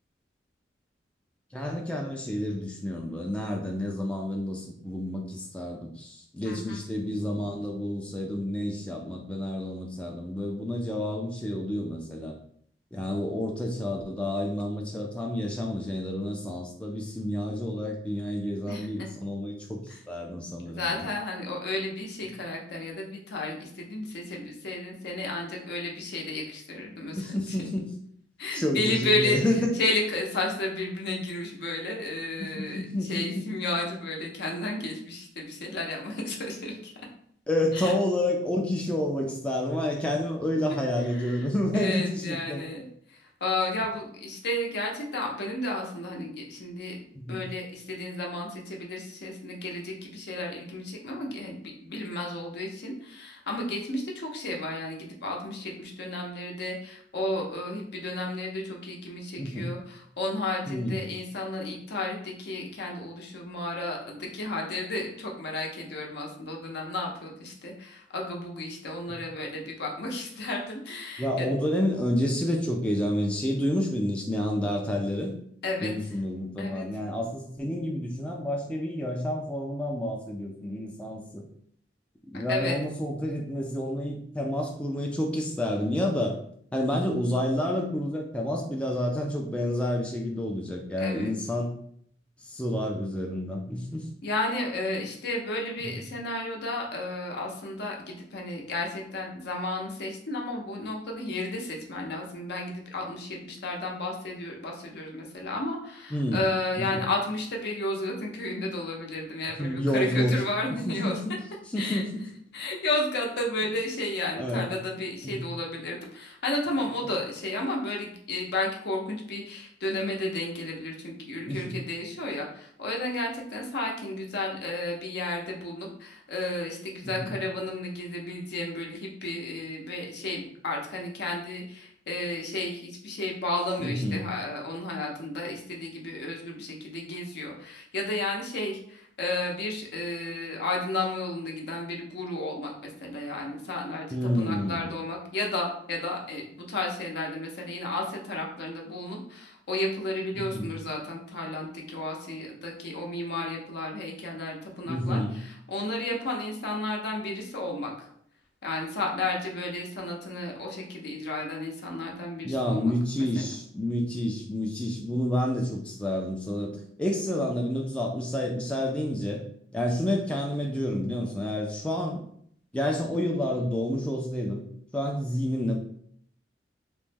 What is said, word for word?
Kendi kendime şeyleri düşünüyorum böyle. Nerede, ne zaman ve nasıl bulunmak isterdim. Hı hı. Geçmişte bir zamanda bulunsaydım ne iş yapmak ve nerede olmak isterdim. Böyle buna cevabım şey oluyor mesela. Yani bu orta çağda daha aydınlanma çağı tam yaşamamış. Yani Rönesans'ta bir simyacı olarak dünyayı gezen bir insan olmayı çok isterdim sanırım ya. Zaten hani o öyle bir şey karakter ya da bir tarih istediğini seçebilseydin seni ancak öyle bir şeyle yakıştırırdım öyle söyleyeyim. Çok Beli teşekkür böyle ederim. şeyle saçları birbirine girmiş böyle eee, şey simyacı böyle kendinden geçmiş işte bir şeyler yapmaya çalışırken. Evet, tam olarak o kişi olmak isterdim. Var ya, kendimi öyle hayal ediyorum. Evet Gerçekten. yani. Aa, ya bu işte gerçekten benim de aslında hani ge- şimdi böyle istediğin zaman seçebilirsin içerisinde gelecek gibi şeyler ilgimi çekmiyor ama ki bi- bilinmez olduğu için. Ama geçmişte çok şey var yani gidip altmış yetmiş dönemleri de o e, hippie dönemleri de çok ilgimi çekiyor. Onun haricinde insanların ilk tarihteki kendi oluşu mağaradaki halleri de çok merak ediyorum aslında. O dönem ne yapıyordu işte. Aga bugu işte onlara böyle bir bakmak isterdim. Ya Ya, o dönemin öncesi de çok heyecan verici. Şeyi duymuş muydun hiç, Neandertalleri? evet. Duymuşsundur muhtemelen. Evet. Yani aslında senin gibi düşünen başka bir yaşam formundan bahsediyorsun, insansı. Yani Evet. onunla sohbet etmesi, onunla ilk temas kurmayı çok isterdim. Ya da hani bence uzaylılarla kurulacak temas bile zaten çok benzer bir şekilde olacak. Yani Evet. insan sılar üzerinden. Yani e, işte böyle bir senaryoda e, aslında gidip hani gerçekten zamanı seçtin ama bu noktada yeri de seçmen lazım. Ben gidip altmış yetmişlerden bahsediyor, bahsediyoruz mesela ama e, Hmm. yani altmışta bir Yozgat'ın köyünde de olabilirdim. Yani böyle bir karikatür Yozgat. var diyor. Yozgat'ta böyle şey yani Evet. tarlada bir şey de olabilirdim. Hani tamam o da şey ama böyle e, belki korkunç bir döneme de denk gelebilir çünkü ülke ülke değişiyor ya. O yüzden gerçekten sakin güzel e, bir yerde bulunup e, işte güzel karavanımla gezebileceğim böyle hippie e, ve şey artık hani kendi e, şey hiçbir şey bağlamıyor işte ha- onun hayatında istediği gibi özgür bir şekilde geziyor. Ya da yani şey e, bir e, aydınlanma yolunda giden bir guru olmak mesela yani saatlerce tapınaklarda Hmm. olmak ya da ya da e, bu tarz şeylerde mesela yine Asya taraflarında bulunup o yapıları biliyorsundur zaten Tayland'daki o Asya'daki o mimari yapılar, heykeller, tapınaklar onları yapan insanlardan birisi olmak. Yani saatlerce böyle sanatını o şekilde icra eden insanlardan birisi Ya olmak mesela. müthiş, müthiş, müthiş. Bunu ben de çok isterdim sanırım. Ekstradan da bin dokuz yüz altmışlar yetmişler deyince yani şunu hep kendime diyorum, biliyor musun? Eğer şu an gerçekten o yıllarda doğmuş olsaydım şu anki zihnimle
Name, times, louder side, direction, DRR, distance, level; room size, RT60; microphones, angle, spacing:
voice 1, 1.5-12.4 12.9-19.8 20.1-21.0 27.1-27.9 28.5-29.7 32.4-33.5 37.5-42.7 47.2-47.5 59.4-59.7 60.7-61.0 71.2-75.3 75.8-81.5 82.3-86.4 86.7-91.7 92.4-94.1 95.8-95.9 106.1-106.4 106.8-107.0 109.6-110.4 110.9-111.4 111.7-112.3 114.4-114.7 115.2-115.5 121.5-121.7 127.0-127.4 133.8-134.3 144.1-144.9 150.3-150.7 154.8-155.4 162.4-169.4 169.7-172.2 172.7-174.6 174.9-175.8, left 1 dB, 5° left, 0 dB, 0.3 m, -29 dB
voice 2, 6.4-6.8 18.7-18.9 19.9-20.0 20.7-27.2 28.4-29.4 29.8-32.8 33.1-36.9 37.7-37.9 41.2-41.4 41.7-42.9 43.4-46.9 47.3-71.5 75.6-75.9 76.6-76.9 82.5-82.8 91.0-91.3 94.2-111.2 111.8-112.0 112.5-155.2 155.7-157.9 158.6-163.5, left 2 dB, 65° left, 0 dB, 0.6 m, -32 dB
3.1 x 2.0 x 3.3 m, 0.65 s
head